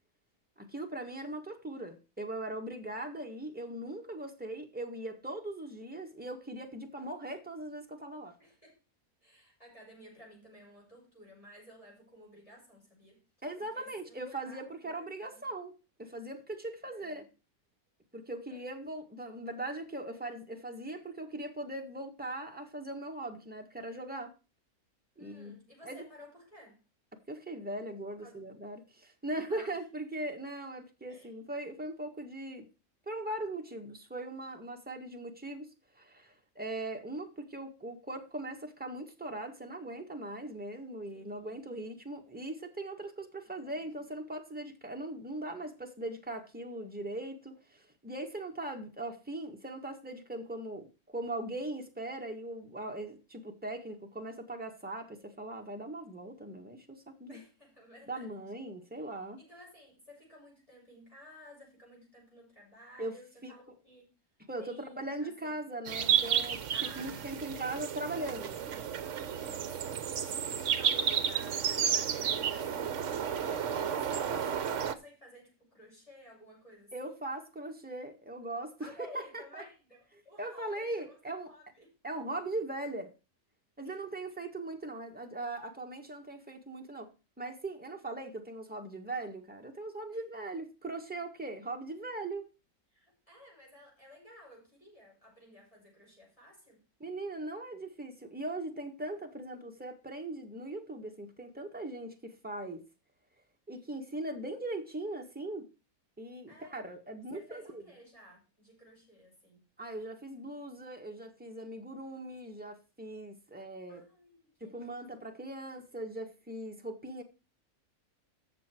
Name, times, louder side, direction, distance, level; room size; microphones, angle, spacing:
voice 1, 0.6-8.4 13.4-17.3 18.1-24.3 25.2-25.5 25.8-26.0 27.3-32.7 33.1-35.7 36.0-57.4 58.1-59.4 63.0-63.1 63.4-63.5 64.5-66.6 67.0-68.6 76.9-79.4 80.4-81.5 82.0-83.1 83.8-92.5 97.0-102.8 103.7-105.7 106.2-107.8 109.8-114.0 114.6-117.2, right 2 dB, 5° right, 1.7 m, -40 dB
voice 2, 8.4-8.8 9.2-13.2 13.6-15.5 16.8-17.2 18.5-18.6 25.2-26.8 28.1-28.4 29.5-29.8 31.1-31.3 41.1-41.7 43.5-43.9 57.3-58.4 58.9-64.1 64.6-65.6 66.7-67.4 68.3-77.2 78.8-81.9 83.8-84.0 84.3-84.4 90.1-90.2 92.9-96.8 106.5-106.8 107.2-109.7 113.5-113.6 113.9-115.2, equal, 20° left, 7.1 m, -55 dB
sound 1, 65.9-75.0, right 8 dB, 60° right, 1.2 m, -32 dB
14.0 x 7.1 x 4.6 m
omnidirectional pair, 1.5 m